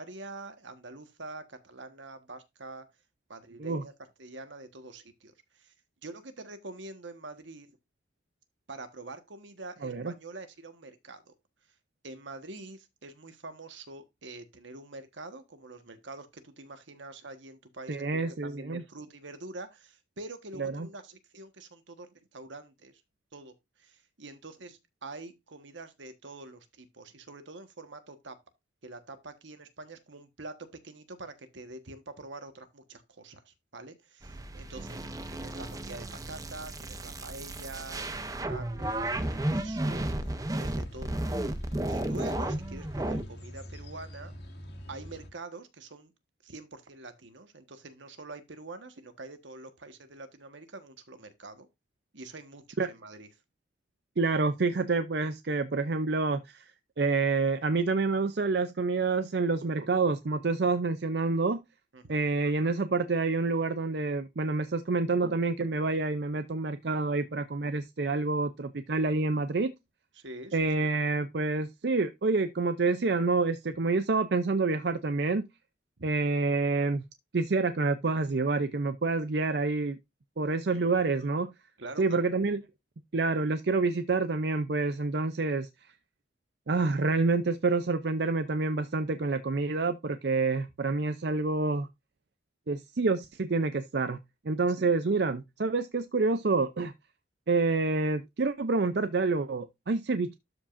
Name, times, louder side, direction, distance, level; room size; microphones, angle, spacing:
voice 1, 0.0-2.9 3.3-3.9 4.2-5.7 6.0-7.7 8.7-11.3 12.0-23.0 23.3-28.4 28.8-41.5 41.9-44.3 44.9-46.1 46.4-51.7 52.1-53.3 61.9-62.2 70.1-71.0 76.0-76.1 80.7-81.0 81.8-82.2 94.8-94.9, right 2 dB, 80° right, 1.4 m, -45 dB
voice 2, 9.8-10.1 17.9-18.8 20.6-20.9 52.8-52.9 54.2-56.7 57.0-61.6 62.1-69.7 70.5-75.5 76.0-77.0 77.3-80.0 80.4-81.5 82.0-82.6 83.1-85.7 86.7-91.9 92.7-94.2 94.4-96.9 97.5-100.3, right 3 dB, 60° right, 0.5 m, -28 dB
sound 1, 34.2-43.2, right 1 dB, 20° right, 0.7 m, -33 dB
sound 2, 38.8-45.3, equal, 60° left, 2.2 m, -46 dB
12.5 x 4.9 x 2.5 m
head